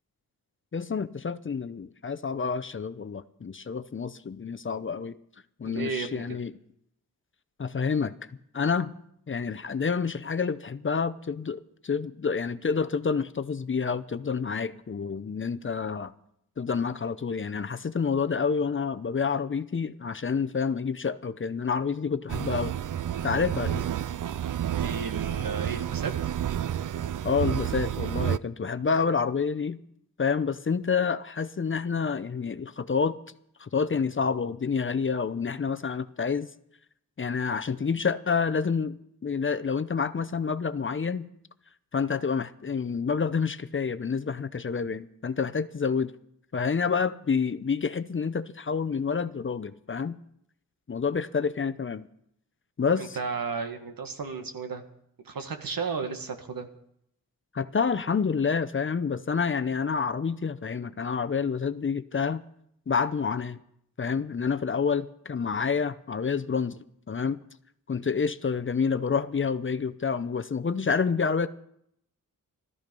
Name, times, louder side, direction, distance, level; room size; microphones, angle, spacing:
voice 1, 0.7-5.2 5.6-6.5 7.6-8.1 8.5-8.9 9.3-16.1 16.6-22.7 23.2-23.9 27.2-29.8 30.2-33.2 33.6-36.5 37.2-39.0 39.2-41.3 41.9-46.1 46.5-50.2 50.9-52.1 52.8-53.2 57.5-62.4 62.9-63.6 64.0-66.8 67.1-67.4 67.9-71.5, left 5 dB, 35° left, 0.6 m, -28 dB
voice 2, 5.6-6.4 24.7-26.1 52.9-54.8 55.2-56.7, right 5 dB, 80° right, 1.8 m, -34 dB
sound 1, 22.3-28.4, right 10 dB, 65° right, 0.5 m, -30 dB
17.0 x 13.5 x 5.3 m
wide cardioid pair, 115°, 34 cm